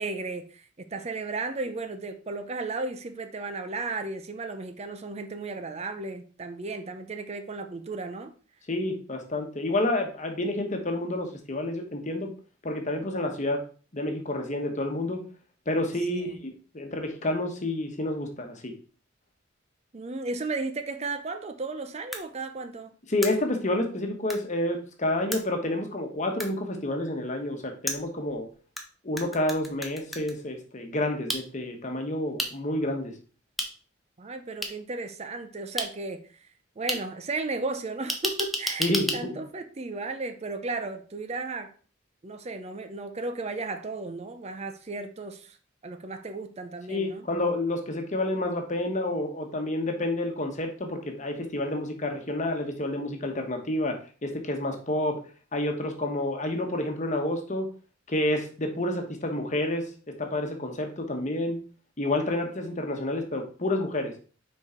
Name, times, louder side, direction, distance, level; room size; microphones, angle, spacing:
voice 1, 0.0-8.3 16.1-16.4 19.9-22.9 34.2-36.5 36.8-41.7 42.2-45.6 45.8-47.3, right 3 dB, 35° right, 0.6 m, -34 dB
voice 2, 8.7-12.3 12.6-13.6 13.9-15.2 15.7-18.7 23.1-28.5 29.0-33.1 38.8-39.4 46.9-55.2 55.5-57.7 58.1-61.6 62.0-64.1, left 1 dB, 40° left, 1.2 m, -29 dB
sound 1, 22.1-22.2 23.2-23.3 24.3-24.4 25.3-25.4 26.4-26.5 27.9-28.8 29.2-30.3 31.3-31.4 32.4-32.5 33.6-33.7 34.6-34.7 35.8-35.9 36.9-37.0 38.1-39.2, equal, ahead, 0.9 m, -30 dB
6.2 x 4.6 x 4.4 m
head